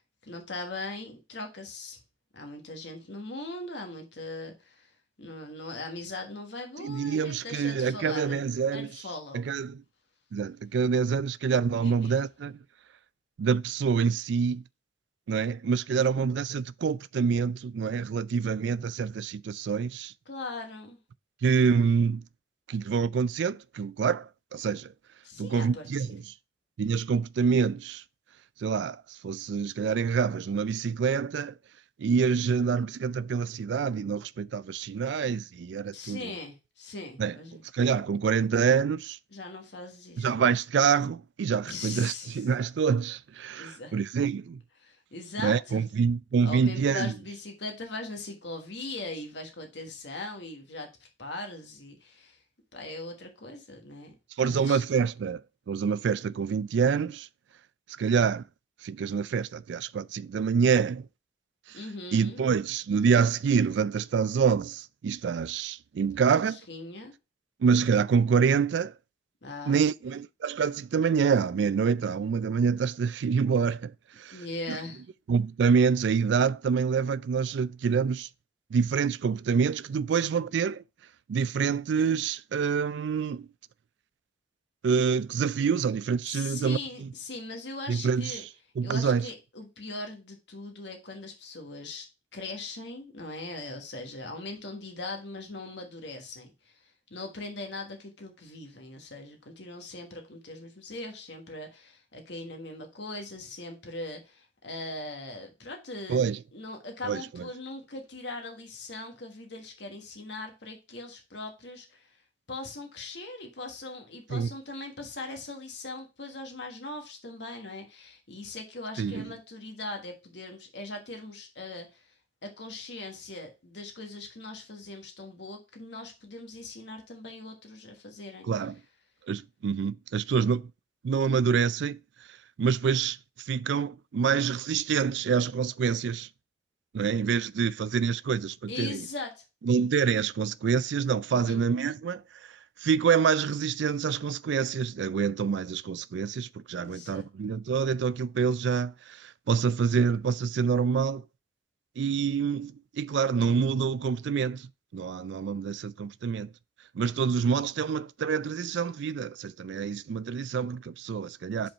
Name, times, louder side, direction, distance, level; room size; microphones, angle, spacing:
voice 1, 0.2-2.0 2.3-4.9 5.2-8.4 8.7-9.4 11.8-12.1 20.3-21.0 25.2-26.1 35.9-37.6 39.3-40.3 41.6-42.3 43.6-43.9 44.8-45.9 46.4-50.9 51.2-52.4 52.7-54.8 61.7-62.4 66.7-67.1 69.4-69.8 74.3-75.0 86.2-88.4 88.8-92.1 92.3-96.5 97.1-112.0 112.5-122.0 122.4-128.5 138.7-139.4 141.3-141.6 146.7-147.2, left 2 dB, 65° left, 1.5 m, -40 dB
voice 2, 6.8-8.9 9.3-9.8 10.3-12.6 13.4-14.6 15.3-20.1 21.4-22.2 22.7-24.9 25.4-26.2 26.8-28.0 28.6-31.5 32.0-36.4 37.2-37.4 37.7-39.2 40.2-44.6 45.4-47.1 54.4-55.4 55.7-57.3 58.0-58.4 58.8-61.0 62.1-66.6 67.6-68.9 69.7-74.4 74.7-74.8 75.3-78.3 78.7-80.8 81.3-83.5 84.8-87.1 87.9-88.5 88.8-89.3 106.1-106.4 107.0-107.4 114.3-114.5 119.0-119.3 128.4-128.8 129.3-130.7 131.0-132.0 132.6-136.3 136.9-139.1 139.6-142.2 142.5-151.2 152.0-154.7 154.9-156.5 156.9-161.7, right 6 dB, 65° right, 0.3 m, -26 dB
5.4 x 4.4 x 5.3 m
head